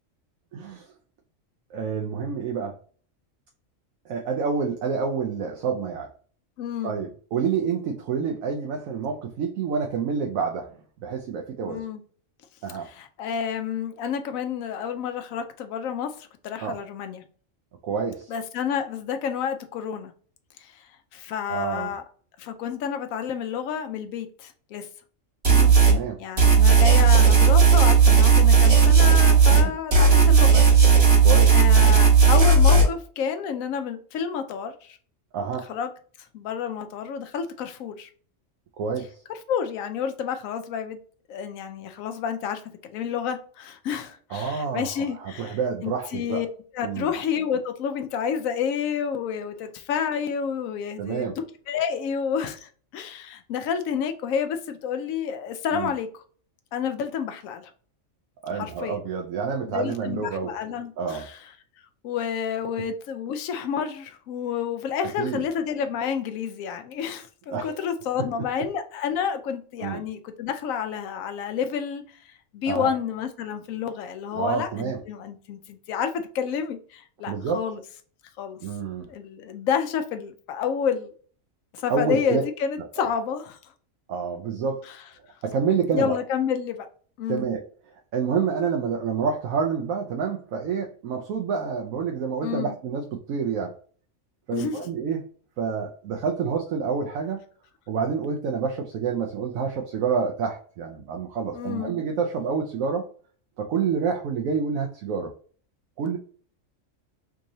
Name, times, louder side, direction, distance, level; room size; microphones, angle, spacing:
voice 1, 0.5-0.9 1.7-2.8 4.1-6.1 6.8-10.8 11.0-11.9 12.6-12.9 16.6-16.8 17.8-18.3 21.5-21.9 25.5-26.2 29.5-29.7 31.2-31.6 35.3-35.7 38.8-39.2 44.3-46.4 46.8-47.1 51.0-51.4 55.7-55.9 58.4-60.5 61.0-61.2 65.0-65.5 67.5-67.8 68.2-68.3 69.8-70.0 72.7-72.9 74.3-75.0 77.2-77.6 78.6-79.1 81.9-82.4 82.8-83.1 84.1-84.8 85.4-86.2 87.3-87.6 88.1-93.7 94.5-95.3 95.6-97.4 97.9-103.0 103.6-105.3 106.0-106.2, right 6 dB, 85° right, 1.0 m, -28 dB
voice 2, 6.6-7.0 11.6-12.0 12.8-17.2 18.3-20.1 20.6-20.8 21.1-22.0 22.4-24.9 26.2-31.3 31.5-35.0 35.7-35.9 36.3-38.1 39.5-41.0 41.3-46.5 46.7-56.2 56.7-57.7 58.5-59.0 59.7-61.4 62.0-77.8 78.4-78.6 79.1-81.1 81.8-83.6 85.9-86.9 87.2-87.5 92.4-92.7 94.5-94.9 101.5-101.9, left 7 dB, 85° left, 1.0 m, -29 dB
sound 1, 25.4-26.0 26.4-29.7 29.9-32.8, right 5 dB, 50° right, 1.5 m, -15 dB
3.6 x 2.7 x 2.9 m
omnidirectional pair, 1.4 m